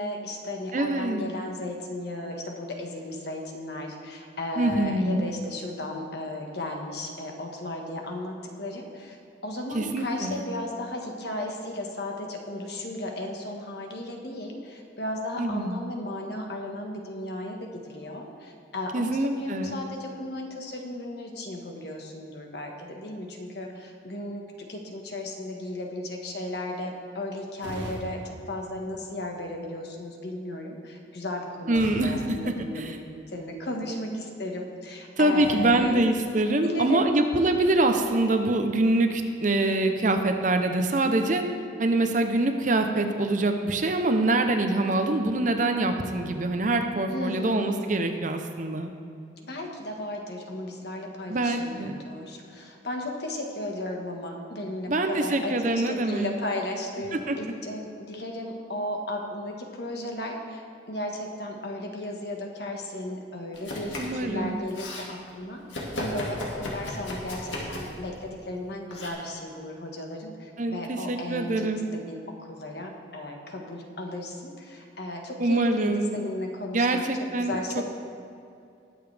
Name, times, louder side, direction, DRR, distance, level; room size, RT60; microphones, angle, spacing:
voice 1, 0.0-28.2 28.5-36.1 36.6-37.1 37.6-37.7 47.1-47.7 49.4-60.6 60.9-77.0 77.4-77.8, left 1 dB, 55° left, 2 dB, 1.4 m, -35 dB
voice 2, 0.7-1.2 4.6-5.3 9.7-10.4 15.4-15.8 18.9-19.8 31.7-32.2 32.7-33.0 35.2-41.4 41.8-48.9 51.3-52.1 54.9-56.3 57.1-57.4 64.0-64.6 70.6-71.9 75.4-76.2 76.7-77.8, right 2 dB, 40° right, 6 dB, 0.7 m, -25 dB
sound 1, 27.6-29.6 31.7-33.4 35.4-37.0, equal, 75° right, 2.0 m, -43 dB
Domestic sounds home sounds, 63.5-64.2 64.5-65.1 65.7-68.0 68.9-69.1, left 1 dB, 80° left, 1.9 m, -35 dB
20.5 x 7.1 x 3.4 m, 2.5 s
head